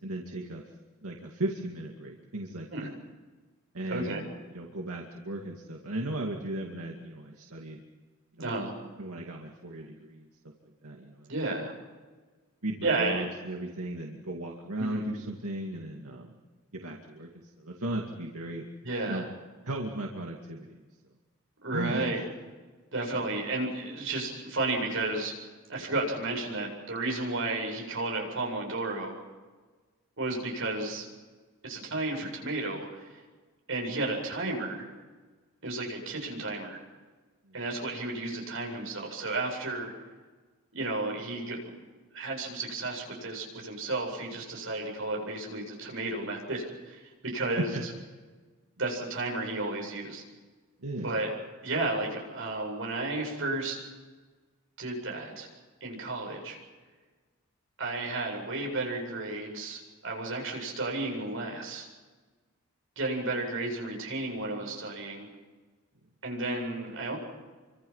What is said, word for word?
and then take a f- like a fifteen minute break, things like that. And Okay. you know, go back to work and stuff. And I know I would do that when I, you know, I studied, you know, Uh-huh. even when I got my four year degree and stuff like that. You know, I'd Yeah. read my Yeah, and books and everything, then go walk around, mhm. do something, and then um, get back to work and stuff. I found that to be very, you know, Yeah. help with my productivity. So Right. Definitely. And it's just funny because I forgot to mention that the reason why he called it Pomodoro was because it's Italian for tomato, and he had a timer. It was like a kitchen timer, and that's what he would use to time himself. So after, you know, he g- had some success with this with himself, he just decided to call it basically the tomato method because that's the timer he always used. yeah, But yeah, like uh, when I first did that in college, I had way better grades. I was actually studying less, getting better grades and retaining what I was studying. And then I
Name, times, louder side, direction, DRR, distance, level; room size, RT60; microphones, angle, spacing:
voice 1, 0.0-0.6 1.0-2.9 3.7-7.8 8.3-8.5 9.0-10.3 10.8-11.3 12.6-16.4 16.7-18.6 19.1-19.2 19.6-20.8 21.7-22.0 37.4-37.5 47.6-47.8 50.8-51.1, right 1 dB, 85° right, 0 dB, 2.4 m, -36 dB
voice 2, 3.9-4.2 8.4-8.7 11.3-11.7 12.8-13.3 14.8-15.1 18.8-19.3 21.6-22.2 22.9-25.3 25.7-29.1 30.2-31.1 31.6-33.2 33.7-34.9 35.6-36.8 37.5-39.9 40.7-41.8 42.1-47.8 48.8-50.2 51.0-51.3 51.6-53.8 54.8-55.5 55.8-56.6 57.8-61.9 63.0-65.3 66.2-67.2, right 2 dB, 65° right, 0 dB, 7.9 m, -33 dB
28.5 x 25.5 x 5.7 m, 1.3 s
head